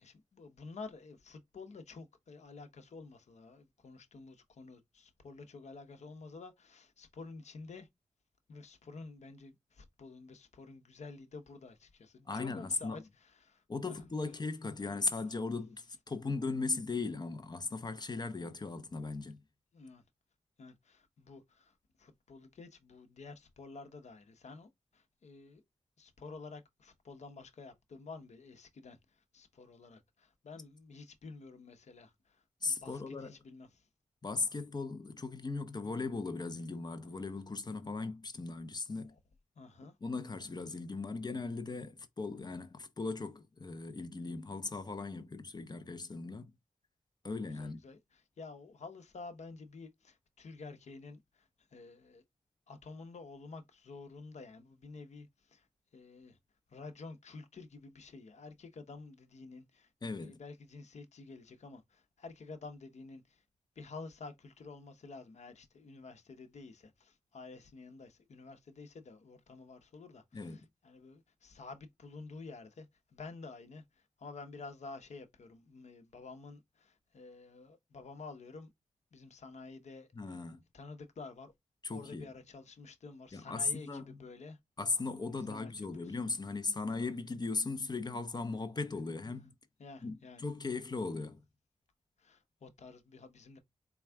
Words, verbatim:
Şimdi bu- bunlar e, futbolla çok e, alakası olmasa da, konuştuğumuz konu sporla çok alakası olmasa da, sporun içinde ve sporun, bence futbolun ve sporun güzelliği de burada açıkçası. Aynen, Çok basit abi. aslında o da futbola keyif katıyor. Yani sadece orada t- topun dönmesi değil ama aslında farklı şeyler de yatıyor altına bence. Yani, yani bu futbolu geç, bu diğer sporlarda da ayrı. Sen o, e, spor olarak futboldan başka yaptığın var mı böyle eskiden spor olarak? Ben hiç bilmiyorum mesela. Spor Basket hiç olarak bilmem. basketbol çok ilgim yok da voleybolla biraz ilgim vardı. Voleybol kurslarına falan gitmiştim daha öncesinde. Aha. Ona karşı biraz ilgim var. Genelde de futbol, yani futbola çok e, ilgiliyim. Halı saha falan yapıyorum sürekli arkadaşlarımla. Öyle Güzel yani. güzel. Ya o halı saha bence bir Türk erkeğinin e, atomunda olmak zorunda yani. Bu bir nevi e, racon kültür gibi bir şey ya. Erkek adam dediğinin Evet. e, belki cinsiyetçi gelecek ama erkek adam dediğinin bir halı saha kültürü olması lazım. Eğer işte üniversitede değilse, ailesinin yanındaysa, üniversitedeyse de ortamı varsa olur da, Evet. yani böyle sabit bulunduğu yerde ben de aynı, ama ben biraz daha şey yapıyorum. E, Babamın e, babamı alıyorum. Bizim sanayide Ha, tanıdıklar var. çok Orada bir iyi. ara çalışmışlığım var. Ya Sanayi aslında ekibi böyle. aslında o da daha Sanayi güzel oluyor biliyor yapıyoruz. musun? Hani sanayiye bir gidiyorsun, sürekli halı saha muhabbet oluyor. Hem Yani yani çok keyifli oluyor. o tarz bir, ha, bizim de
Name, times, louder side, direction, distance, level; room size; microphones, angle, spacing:
voice 1, 0.0-7.9 8.5-14.3 19.7-20.0 20.6-25.6 26.0-33.9 39.0-39.2 39.6-40.0 47.4-52.2 52.7-55.7 55.9-56.4 56.7-63.4 63.8-78.7 79.1-80.4 80.7-81.5 81.9-84.6 85.3-86.2 89.8-90.4 92.2-93.6, left 3 dB, 65° left, 0.8 m, -50 dB
voice 2, 12.3-13.0 13.7-19.4 32.6-33.3 34.2-39.1 40.0-46.5 47.2-47.8 60.0-60.4 70.3-70.6 80.1-80.6 81.8-82.3 83.3-84.2 84.8-89.5 90.0-91.4, left 3 dB, 35° left, 0.7 m, -38 dB
4.3 x 2.3 x 3.4 m
cardioid pair, 80°, 13 cm